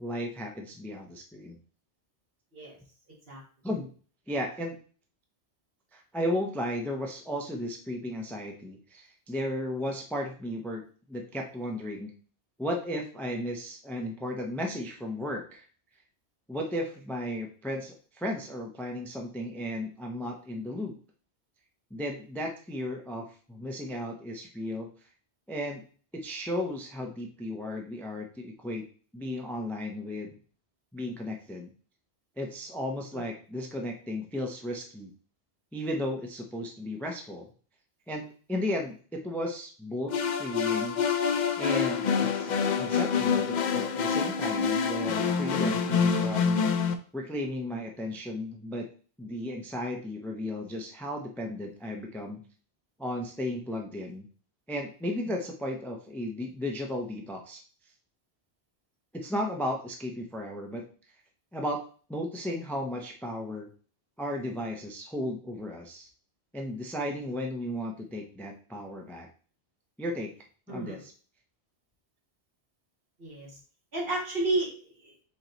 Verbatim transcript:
life happens beyond the screen. Yes, exactly. Hmm. Yeah, and I won't lie, there was also this creeping anxiety. There was part of me where that kept wondering, what if I miss an important message from work? What if my friends friends are planning something and I'm not in the loop? That that fear of missing out is real, and it shows how deeply wired we are to equate being online with being connected. It's almost like disconnecting feels risky, even though it's supposed to be restful. And in the end, it was both freeing and it's unsettling at the, at the same time. The freedom came from reclaiming my attention, but the anxiety revealed just how dependent I've become on staying plugged in. And maybe that's the point of a di- digital detox. It's not about escaping forever, but about noticing how much power our devices hold over us and deciding when we want to take that power back. Your take on Mm-hmm. this? Yes. And actually,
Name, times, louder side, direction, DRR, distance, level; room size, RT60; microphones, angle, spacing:
voice 1, 0.0-1.6 3.6-3.9 4.3-4.8 5.9-10.8 11.1-12.1 12.6-15.7 16.5-21.0 21.9-24.9 25.5-25.8 26.1-28.8 29.1-30.4 30.9-31.7 32.4-35.1 35.7-37.5 38.1-41.0 41.6-42.0 42.3-46.6 47.1-48.9 49.2-52.4 53.0-54.3 54.7-57.6 59.1-60.8 61.5-61.8 62.1-63.7 64.2-66.1 66.5-69.3 70.0-70.3 70.7-71.1, left 1 dB, ahead, 2 dB, 0.5 m, -34 dB
sound 1, 40.1-46.9, left 6 dB, 55° left, 0.5 m, -26 dB
voice 2, 70.7-71.0 73.2-73.6 73.9-75.2, right 2 dB, 60° right, -3 dB, 1.9 m, -32 dB
4.3 x 3.1 x 3.9 m, 0.41 s
omnidirectional pair, 1.1 m